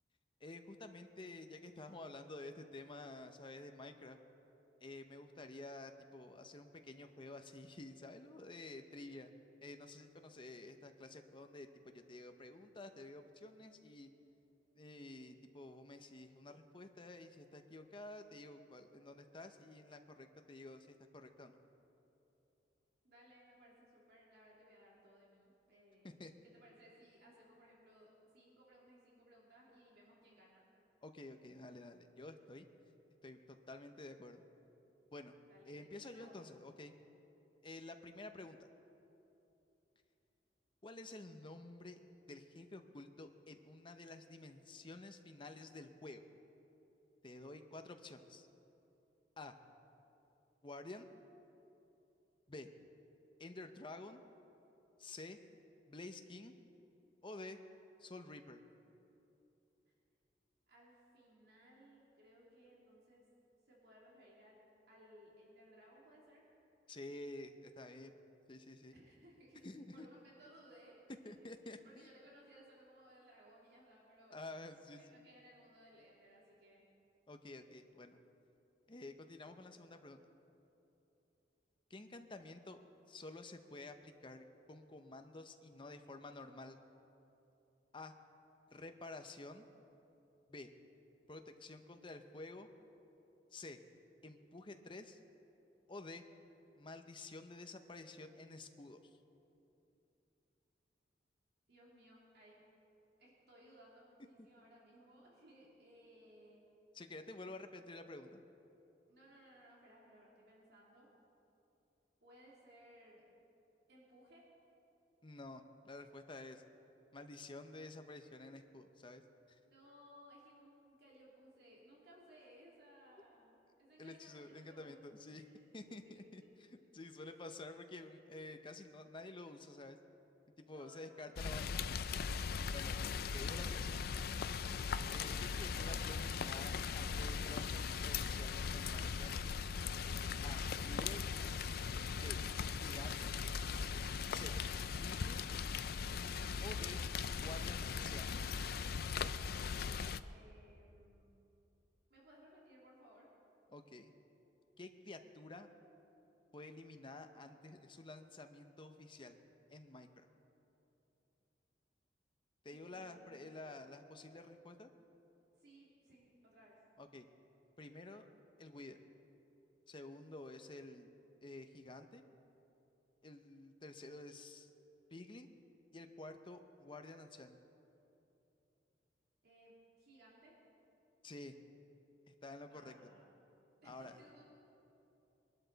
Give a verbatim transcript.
Eh, justamente, ya que estábamos hablando de este tema, ¿sabes? De Minecraft, eh, me gustaría, tipo, hacer un pequeño juego así, ¿sabes? Lo de trivia. Eh, no sé si conoces estas clases de juegos donde, tipo, yo te digo preguntas, te digo opciones y, y, tipo, vos me decís una respuesta y si está equivocada, te digo cuál- en dónde estás y en la correcta te digo si estás correcta o no. Dale, me parece súper. La verdad te voy a dar todo de mí. Eh, ¿qué te parece si hacemos, por ejemplo, cinco preguntas y cinco preguntas y vemos quién gana? Ok, ok, dale, dale. Yo estoy, estoy totalmente de acuerdo. Bueno, eh, Dale, empiezo yo entonces, ok. Eh, la primera pregunta. ¿Cuál es el nombre del jefe oculto en una de las dimensiones finales del juego? Te doy cuatro opciones. A. Guardian. B. Ender Dragon. C. Blaze King. O D. Soul Reaper. al final creo que entonces se puede referir al, al Ender Dragon, ¿puede ser? Sí, está bien. Sí, sí, sí. Por un momento dudé, porque yo le conocía solo como el dragón y ya está, Ah, pero sí, sabiendo que sí. era el mundo del Ender, así que Ok, ok, bueno. Eh, continuamos con la segunda pregunta. ¿Qué encantamiento solo se puede aplicar con comandos y no de forma normal? A. Reparación. B. Protección contra el fuego. C. Empuje tres. O D. Maldición de desaparición en escudos. Dios mío, ahí estoy dudando muchísimo ahora mismo. Eh, Si querés te vuelvo a repetir la pregunta. no, no, no, no, no, espera, espera, estoy pensando. Puede ser empuje. No, la respuesta es maldición de desaparición en escudos, ¿sabes? No, es que nunca yo puse, nunca usé esa, ese El hechizo de encantamiento. encantamiento, sí. Sí, suele pasar porque eh, casi no, nadie lo usa, ¿sabes? Tipo, se No, descarta la banda. Bueno, te digo las opciones. Eh, ¿qué criatura puede matar a todos los potenciales en Minecraft? A. Wither. B. Gigante. C. Smithy. O D. Guardian especial. em, ¿me puedes repetir, por favor? Ok. ¿Qué criatura fue eliminada antes de su lanzamiento oficial en Minecraft? ¿Te digo las, pre- la- las posibles respuestas? Sí, sí, otra vez. Ok. Primero, el Wither. Segundo es el eh, gigante. El tercero es Piglin. Y el cuarto, Guardian anciano. Eh, gigante. Sí, está en lo correcto. Ahora,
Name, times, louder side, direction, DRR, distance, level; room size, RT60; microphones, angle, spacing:
voice 1, 0.4-4.2 4.8-9.3 9.6-14.1 14.8-21.6 26.0-26.3 31.0-32.7 33.2-34.4 35.1-35.3 35.7-36.9 37.6-38.6 40.8-42.0 42.3-46.2 47.2-48.5 49.4-49.5 50.6-51.1 52.5-52.7 53.4-54.2 55.0-55.4 55.9-56.5 57.2-57.6 58.0-58.6 66.9-68.1 68.5-68.9 69.6-70.1 71.2-72.1 74.3-75.2 77.3-78.2 78.9-80.2 81.9-82.8 83.1-86.8 87.9-88.1 88.7-89.7 90.5-90.7 91.3-92.7 93.5-93.8 94.2-95.2 95.9-96.2 96.8-99.0 106.9-108.4 115.2-116.6 117.1-119.2 119.5-119.6 124.0-125.4 125.7-126.4 126.7-130.0 130.6-131.6 132.7-133.0 133.3-134.0 135.1-139.3 140.4-141.2 142.2-142.4 142.8-143.3 144.3-144.6 145.0-145.4 146.6-147.0 147.3-148.4 153.7-154.1 154.8-155.7 156.5-159.4 159.7-160.3 162.6-164.9 167.0-167.3 167.8-168.3 168.6-169.0 169.9-171.1 171.4-172.2 173.2-174.7 175.1-175.5 175.9-177.6 181.2-181.5 182.3-183.1 183.8-184.2, left 2 dB, 30° left, 7 dB, 0.8 m, -51 dB
voice 2, 23.0-26.1 26.4-30.6 35.5-36.4 60.7-63.3 63.7-64.6 64.9-66.4 68.9-69.6 69.9-71.0 71.3-71.5 71.8-74.4 75.0-76.9 101.7-102.6 103.2-106.6 109.1-111.1 112.2-113.2 113.9-114.5 119.6-125.0 125.2-125.5 125.9-126.5 127.2-127.4 130.7-132.0 132.5-132.9 150.3-151.3 152.1-153.3 162.7-163.4 165.6-166.8 179.4-180.6 182.7-183.3 183.8-184.4, equal, 65° right, -4 dB, 2.9 m, -62 dB
Rain, 131.4-150.2, left 6 dB, 60° left, 0.4 m, -39 dB
22.5 x 12.0 x 4.0 m, 2.9 s
head